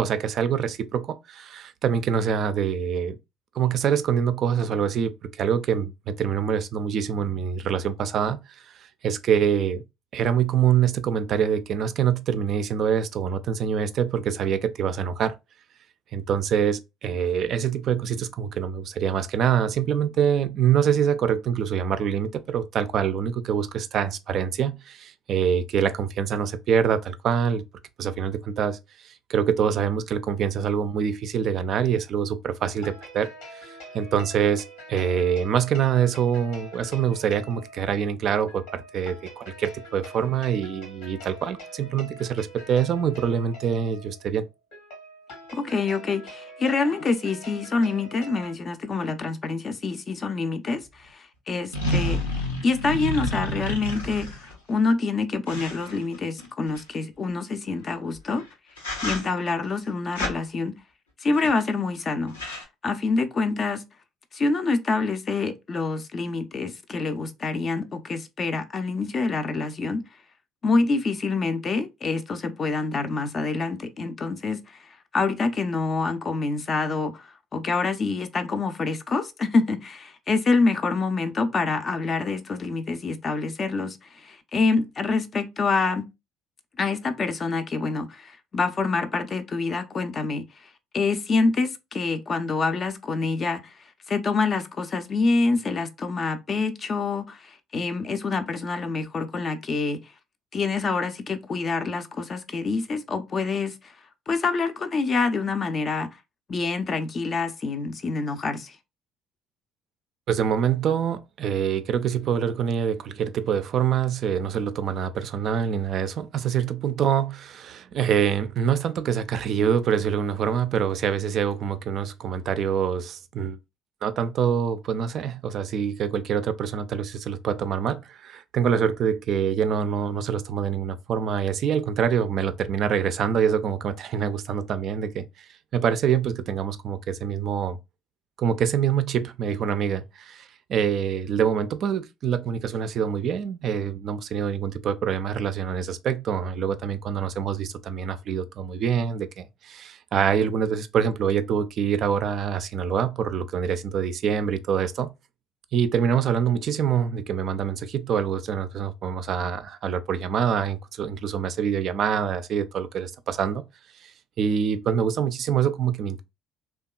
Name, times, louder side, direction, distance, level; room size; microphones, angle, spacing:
voice 1, 0.0-3.2 3.5-9.8 10.1-15.4 16.1-27.6 28.0-44.5 110.3-123.6 124.0-137.8 138.4-155.1 155.7-163.6 164.0-164.1 164.4-166.2, right 8 dB, 55° right, 0.3 m, -25 dB
sound 1, 32.7-48.5, right 1 dB, 75° left, 0.9 m, -44 dB
voice 2, 45.5-52.2 52.6-58.4 59.0-60.8 61.2-62.3 62.8-63.8 64.3-70.0 70.6-74.6 75.1-86.1 86.8-90.4 90.9-93.7 94.1-100.0 100.5-103.7 104.3-106.1 106.5-108.8, left 4 dB, 40° left, 0.4 m, -26 dB
sound 2, 50.8-50.9 51.7-54.6 55.5-56.8 58.2-58.4 58.8-59.5 60.2-60.4 61.3-61.7 62.0-62.1 62.3-62.6, left 1 dB, 90° left, 0.5 m, -30 dB
2.8 x 2.3 x 2.2 m
hypercardioid pair, 55°, 0 cm